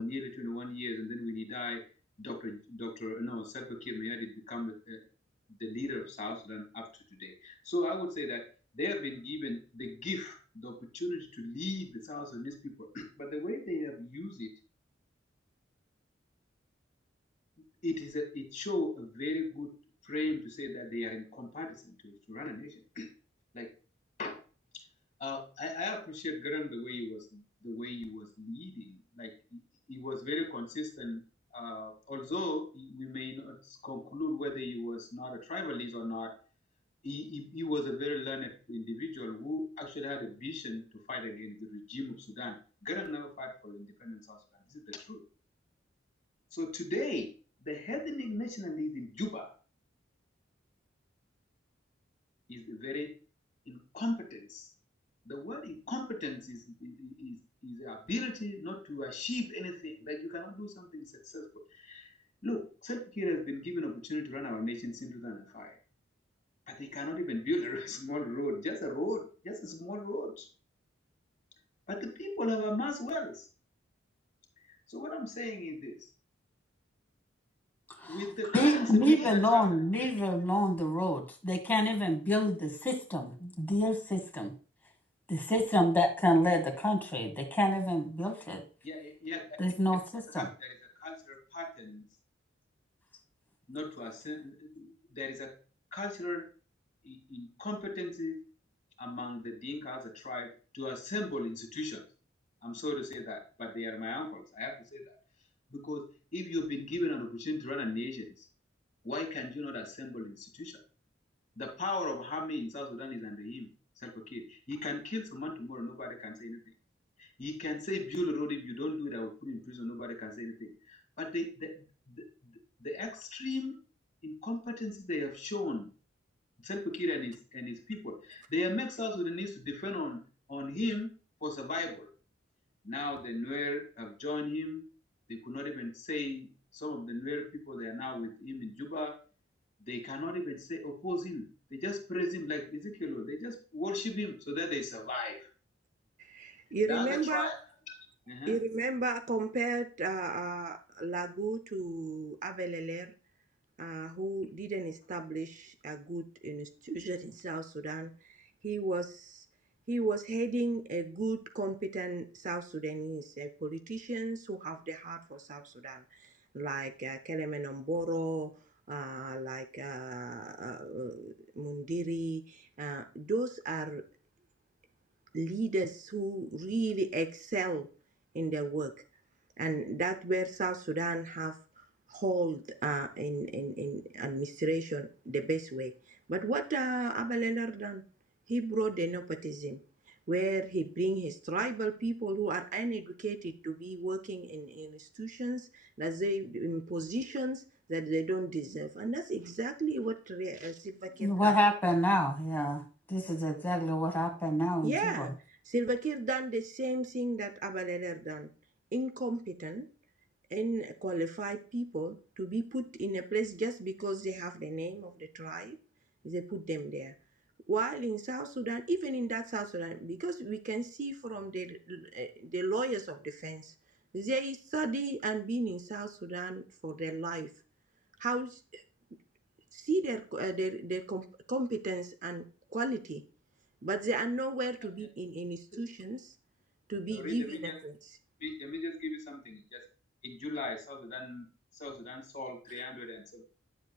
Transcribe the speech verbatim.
nearly twenty-one years, and then when he died, Doctor Doctor no Salva Kiir Mayardit became uh, the leader of South Sudan up to today. So I would say that they have been given the gift, the opportunity to lead the South Sudanese people, but the way they have used it, it is a, it shows a very good frame to say that they are incompetent to, to run a nation. Like uh, I, I appreciate Graham the way he was the way he was leading. Like he, he was very consistent. Uh, although we may not conclude whether he was not a tribalist or not, he, he, he was a very learned individual who actually had a vision to fight against the regime of Sudan. Graham never fought for independence South Sudan. This is the truth. So today, the ethnic nationalism in Juba is a very incompetence. The word incompetence is, is, is, is the ability not to achieve anything, like you cannot do something successful. Look, Salva Kiir has been given opportunity to run our nation since two thousand five, but they cannot even build a small road, just a road, just a small road. But the people have amassed wealth. So what I'm saying is this. With the leave, leave alone, leave alone the roads. They can't even build the system, their system. The system that can lead the country, they can't even build it. Yeah, yeah. There's no system. There is a cultural pattern, not to ascend. There is a cultural incompetency among the Dinka as a tribe to assemble institutions. I'm sorry to say that, but they are my uncles. I have to say that. Because if you've been given an opportunity to run a nation, why can't you not assemble institutions? The power of Hami in South Sudan is under him. He can kill someone tomorrow, nobody can say anything. He can say, build a road, if you don't do it, I will put you in prison, nobody can say anything. But the, the, the, the extreme incompetence they have shown, Salva Kiir and his, and his people, they have made South Sudanese to defend on, on him for survival. Now the Nuer have joined him. They could not even say, some of the Nuer people, they are now with him in Juba. They cannot even say, oppose him. They just praise him like Ezekiel. They just worship him so that they survive. You now remember, uh-huh. you remember compared uh, uh, Lagu to Abeleler, uh, who didn't establish a good institution in South Sudan. He was he was heading a good, competent South Sudanese uh, politicians who have the heart for South Sudan, like uh, Kelemen Omboro, Uh, like uh, uh, Mundiri. Uh, those are leaders who really excel in their work, and that's where South Sudan have hold uh, in, in, in administration the best way. But what uh, Abeleler done, he brought the nepotism, where he bring his tribal people who are uneducated to be working in, in institutions, that they in positions that they don't deserve. And that's exactly what uh, Salva Kiir What happened now, yeah. This is exactly what happened now. Yeah, Salva Kiir done the same thing that Abeleler done. Incompetent and qualified people to be put in a place just because they have the name of the tribe, they put them there. While in South Sudan, even in that South Sudan, because we can see from the, uh, the lawyers of defense, they study and been in South Sudan for their life. How see their uh, their, their comp- competence and quality, but they are nowhere to be in, in institutions to be Sorry, given. Let me, let me just give you something. Just in July, South Sudan South Sudan sold three hundred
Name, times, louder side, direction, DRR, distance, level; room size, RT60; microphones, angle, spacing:
voice 1, 0.0-1.9 2.2-5.0 5.6-14.5 17.8-19.8 20.0-23.1 23.5-23.7 24.2-24.4 24.7-24.8 25.2-29.6 29.9-31.2 31.5-36.3 37.0-44.4 44.7-45.2 46.5-47.3 47.6-49.5 52.5-53.1 53.7-54.7 55.3-61.4 61.7-62.1 62.4-65.8 66.7-70.5 71.9-73.5 74.9-76.1 78.1-79.7 88.8-89.6 90.3-92.1 93.7-95.5 95.9-96.5 97.0-98.4 99.0-102.0 102.6-105.2 105.7-108.5 109.0-110.8 111.6-113.7 114.0-116.6 117.2-123.8 124.2-125.9 126.6-132.1 132.8-134.9 135.3-139.2 139.8-145.5 146.9-147.6 147.9-148.6 154.4-154.5 237.1-237.8 238.4-239.8 240.2-241.5 241.8-243.4, left 2 dB, 40° left, 3 dB, 2.1 m, -37 dB
voice 2, 78.5-84.5 85.3-88.6 89.6-90.5 201.2-202.8 203.1-205.3, equal, 10° left, 2 dB, 1.5 m, -28 dB
voice 3, 146.2-147.5 148.5-153.1 153.8-158.1 158.6-159.4 159.9-166.0 166.5-168.5 168.9-174.0 175.3-177.9 178.3-178.9 179.6-181.5 182.1-188.0 188.5-189.8 190.3-197.6 197.9-201.6 204.8-205.3 205.7-208.5 208.9-209.9 210.5-215.8 216.2-217.1 217.7-223.7 224.1-227.5 228.2-228.8 229.7-232.4 232.7-233.2 233.8-236.3 236.9-238.0, right 2 dB, 40° right, 8 dB, 0.6 m, -34 dB
9.8 x 7.4 x 2.3 m, 0.37 s
head